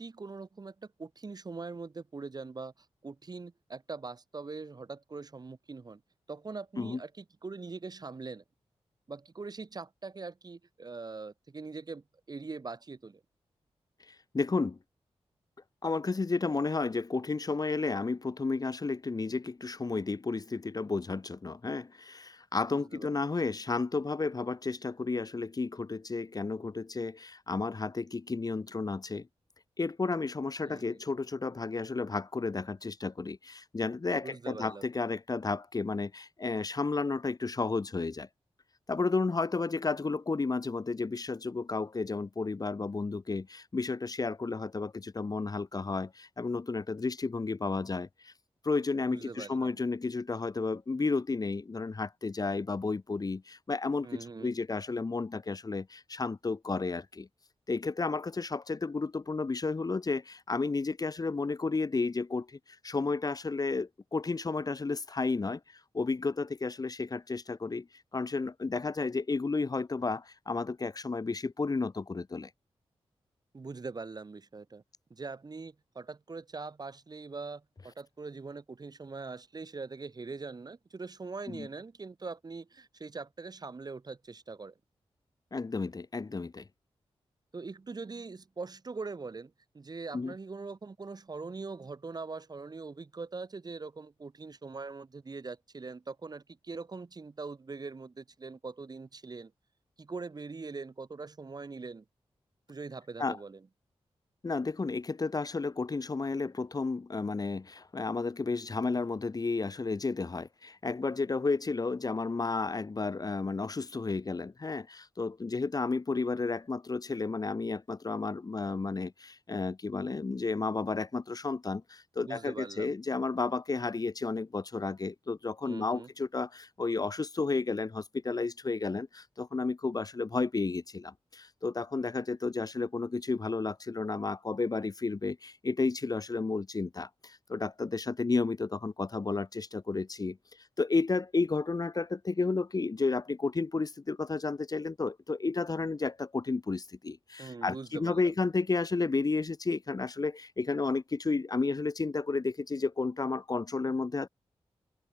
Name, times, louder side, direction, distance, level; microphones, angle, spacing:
voice 1, 0.0-6.0 6.3-8.4 9.1-13.2 22.7-23.3 30.6-31.0 34.2-34.8 49.0-49.8 54.0-54.5 73.5-74.8 75.1-84.7 87.5-99.5 100.0-102.0 102.7-103.7 122.2-122.9 125.6-126.1 147.4-148.3, right 4 dB, 40° right, 1.6 m, -42 dB
voice 2, 14.1-14.8 15.8-29.3 29.8-38.3 38.9-48.3 48.6-57.3 57.7-62.6 62.8-65.6 65.9-67.9 68.1-72.5 81.5-81.7 85.5-86.7 90.1-90.3 103.2-103.4 104.4-140.4 140.8-154.3, left 3 dB, 35° left, 1.7 m, -32 dB
wide cardioid pair, 100°, 11 cm